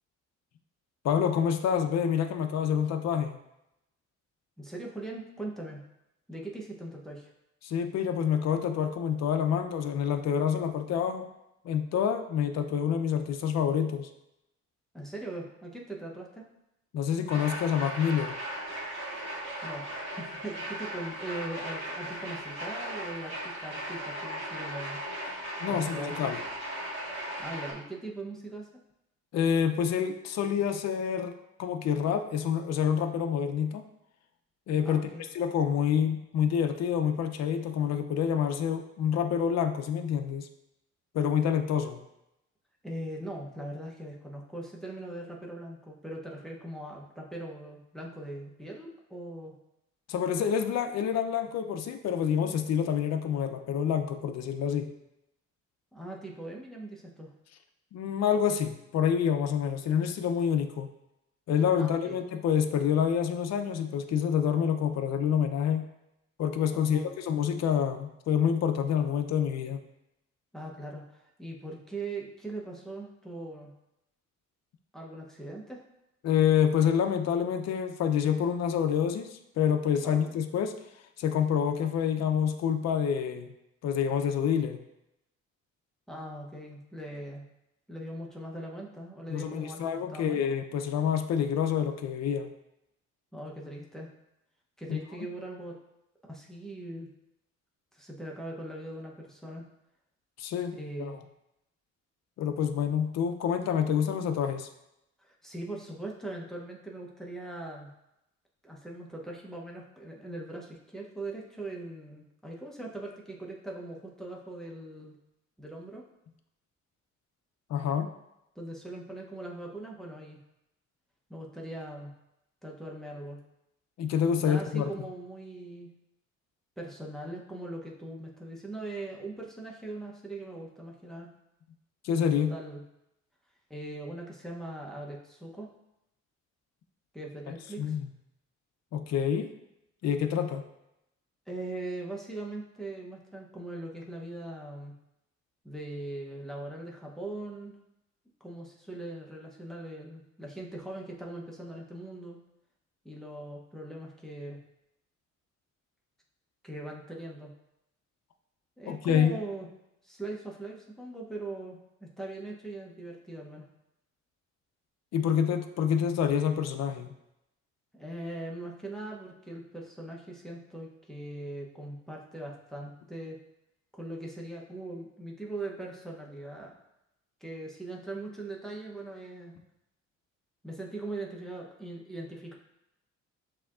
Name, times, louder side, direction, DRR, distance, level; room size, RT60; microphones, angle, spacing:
voice 1, 1.0-3.4 7.6-11.3 11.6-14.1 16.9-18.3 25.6-26.4 29.3-31.3 31.6-33.8 34.7-35.1 35.3-40.5 41.1-42.0 50.1-54.9 57.9-60.9 61.5-65.9 66.4-69.8 76.2-80.8 81.2-83.5 83.8-84.8 89.3-92.5 94.9-95.0 100.4-101.1 102.4-104.7 117.7-118.1 124.0-124.9 132.0-132.5 137.8-138.1 138.9-139.5 140.0-140.6 158.9-159.3 165.1-167.1, left 8 dB, 60° left, 7 dB, 0.5 m, -27 dB
voice 2, 4.6-5.8 6.3-7.3 14.9-16.5 19.6-25.0 25.7-26.3 27.4-28.7 34.8-35.2 42.8-49.5 55.9-57.3 61.8-62.2 66.7-67.1 70.5-73.7 74.9-75.8 80.0-80.3 86.1-87.4 87.9-90.4 93.3-94.1 94.8-95.7 96.2-97.1 97.9-99.6 100.8-101.2 105.3-107.9 108.6-115.1 115.6-116.0 118.6-120.4 121.3-122.1 122.6-123.4 124.4-125.9 126.8-131.3 132.4-132.8 133.7-135.7 137.1-138.0 141.5-144.9 145.6-147.7 148.4-152.4 153.0-154.6 156.6-157.5 158.8-159.7 160.0-163.7 167.9-173.4 173.9-176.8 177.4-179.5 180.6-182.5, right 2 dB, ahead, -2 dB, 0.7 m, -40 dB
sound 1, 17.3-27.7, equal, 40° right, 1.6 m, -37 dB
6.8 x 2.8 x 2.4 m, 0.86 s
cardioid pair, 90°, 30 cm